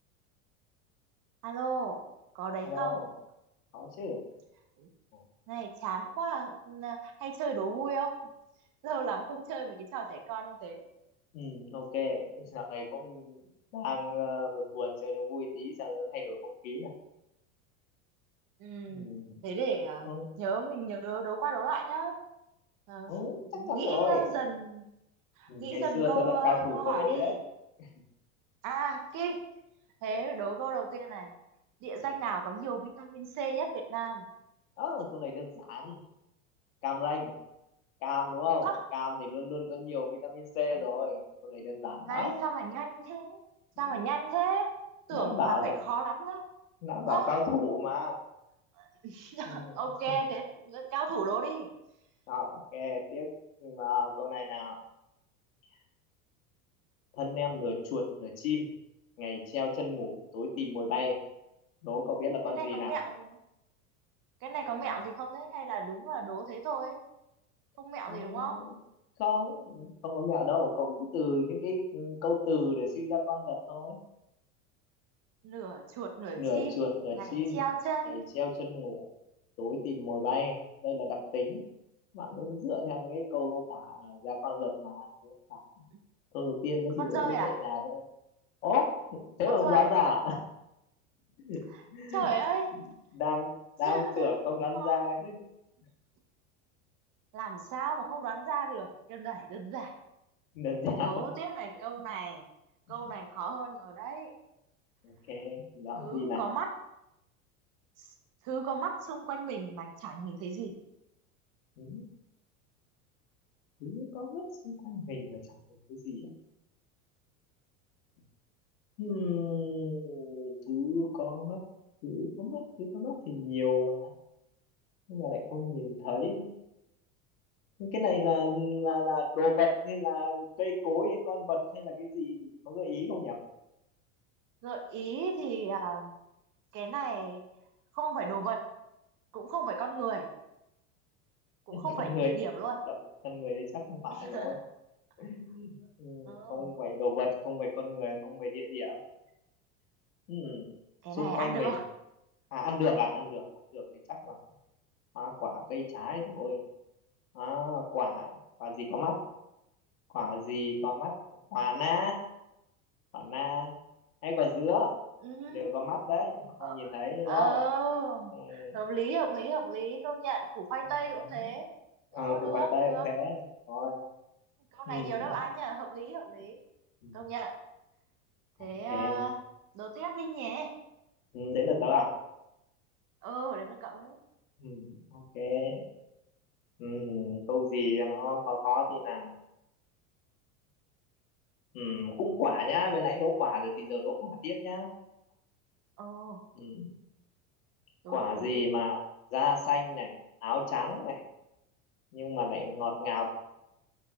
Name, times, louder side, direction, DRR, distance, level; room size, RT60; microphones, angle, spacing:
voice 1, 1.4-2.0 2.3-3.0 4.8-4.9 5.5-8.1 8.8-10.8 18.6-19.1 19.4-20.1 20.4-22.1 22.9-23.1 23.4-24.8 25.4-27.4 28.6-29.4 30.0-31.3 31.8-34.2 38.6-38.8 42.1-43.4 43.8-44.7 45.1-46.4 47.1-47.3 47.9-48.0 48.8-51.7 62.6-63.4 64.4-67.0 67.8-68.6 75.4-76.9 77.2-78.1 87.0-87.5 89.6-89.9 91.7-91.8 92.1-92.7 93.8-94.3 94.7-95.0 97.3-99.9 100.8-102.4 102.9-104.3 106.0-106.7 108.4-110.7 134.6-136.1 136.7-137.4 137.9-138.6 139.3-140.3 141.7-142.7 144.1-144.6 146.3-146.7 151.0-151.8 165.2-165.7 166.6-166.9 167.3-171.7 172.1-173.1 174.7-176.6 177.1-177.5 178.6-179.4 179.7-180.7 183.2-184.1 196.0-196.4 198.0-198.7, right 6 dB, 45° right, 4 dB, 1.1 m, -34 dB
voice 2, 2.6-3.1 3.7-4.2 11.3-13.4 13.7-16.9 18.9-19.4 20.0-20.3 23.1-24.3 25.5-27.3 27.8-27.9 34.8-36.0 36.8-37.3 38.0-42.4 43.9-44.0 45.1-45.8 46.8-48.2 49.5-49.7 50.1-50.2 52.3-53.3 53.6-54.8 57.1-58.7 59.2-61.2 61.8-62.9 64.9-65.0 68.1-68.7 69.2-74.0 76.4-77.6 78.1-79.1 79.6-80.6 80.8-81.6 82.1-85.6 86.3-88.0 88.6-90.4 91.4-92.3 93.1-93.5 93.8-95.4 100.5-101.3 103.0-103.1 105.0-106.4 111.8-112.0 113.8-115.4 115.9-116.3 119.0-121.6 122.0-124.1 125.1-126.4 127.8-133.4 141.7-142.4 142.9-143.0 143.2-144.6 145.2-149.0 150.3-150.7 151.1-151.8 152.5-153.4 153.7-153.8 154.2-154.4 155.1-156.6 157.3-159.2 160.1-162.2 163.1-163.7 164.2-165.0 165.5-167.6 168.3-168.8 171.3-171.5 172.1-173.4 173.7-174.0 174.9-175.3 177.0-177.2 178.6-179.3 181.3-182.2 184.6-185.8 186.8-189.3 191.7-194.9 196.5-196.9 198.1-199.0 199.3-200.1 200.4-201.2 202.1-203.3, left 5 dB, 70° left, 0 dB, 1.6 m, -32 dB
7.7 x 5.5 x 2.4 m, 0.86 s
hypercardioid pair, 95°, 42 cm